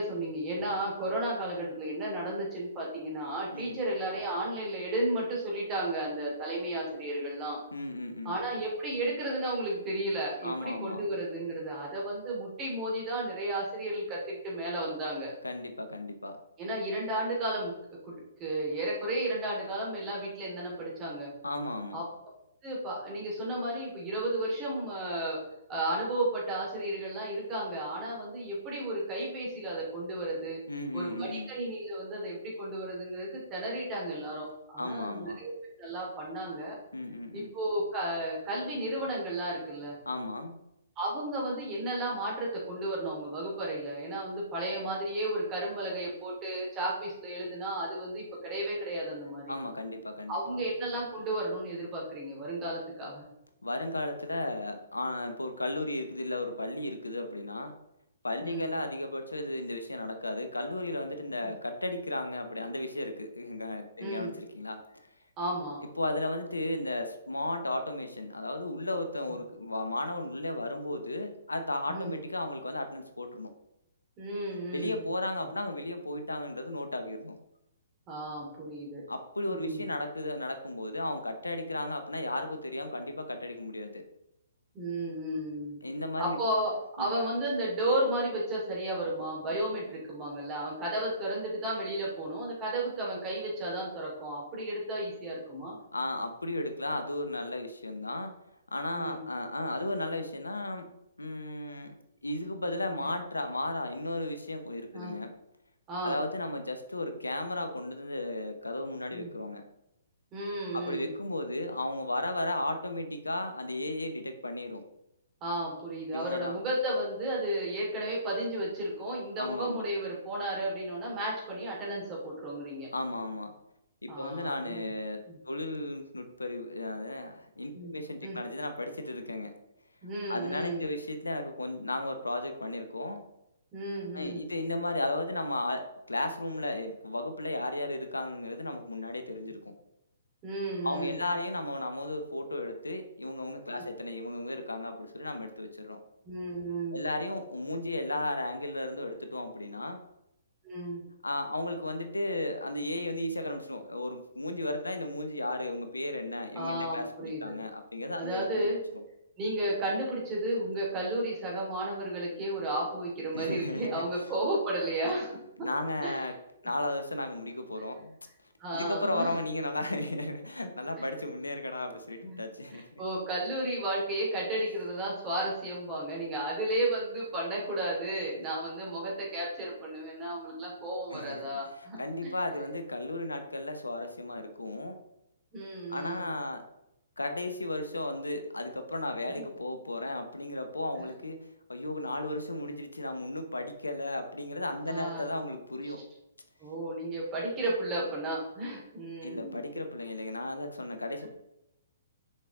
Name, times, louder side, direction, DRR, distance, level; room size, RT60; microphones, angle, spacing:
voice 1, 0.0-7.6 8.2-15.3 16.6-17.7 18.1-21.3 21.9-22.0 22.6-25.4 25.7-30.6 30.9-34.5 34.7-35.5 35.8-36.8 37.3-40.0 41.0-49.5 50.3-53.3 58.4-58.7 61.4-61.5 64.0-64.3 65.4-65.8 71.9-72.2 74.2-75.1 78.1-79.0 79.5-79.8 84.7-85.8 86.2-95.8 98.9-99.3 103.0-103.1 104.9-105.2 105.9-106.2 109.1-109.3 110.3-111.1 115.4-122.9 124.1-124.9 125.3-125.4 127.7-128.0 128.2-128.4 130.0-130.9 133.7-134.5 140.4-141.2 143.7-143.8 146.2-147.1 150.6-151.0 156.5-157.5 158.2-158.8 159.4-165.3 165.6-165.7 166.0-166.3 168.6-169.4 171.2-171.3 172.2-172.4 172.7-182.3 185.5-186.2 189.3-189.4 191.0-191.1 194.9-195.3 196.6-199.6, right 1 dB, 25° right, -3 dB, 2.7 m, -33 dB
voice 2, 7.7-8.4 10.4-11.0 15.4-16.3 21.4-22.0 30.7-31.5 34.8-35.4 36.9-37.5 40.1-40.6 49.5-50.6 53.6-57.7 58.2-64.8 66.0-73.5 74.7-77.4 79.1-84.0 85.8-86.4 87.0-87.1 95.9-98.3 98.7-100.8 101.2-101.9 102.2-105.3 106.0-109.6 110.7-114.8 116.1-116.6 119.4-119.9 122.9-123.5 124.0-125.2 125.5-129.5 130.3-133.2 134.1-135.8 136.1-139.7 140.8-146.0 146.9-150.0 151.2-158.7 163.3-164.0 165.6-166.3 166.6-168.2 168.7-173.0 181.1-181.6 182.0-185.0 185.9-186.6 187.2-191.4 191.7-196.0 199.2-201.3, left 1 dB, 75° left, 7 dB, 0.8 m, -34 dB
6.5 x 5.1 x 3.6 m, 0.83 s
figure-of-eight pair, 125°, 0 cm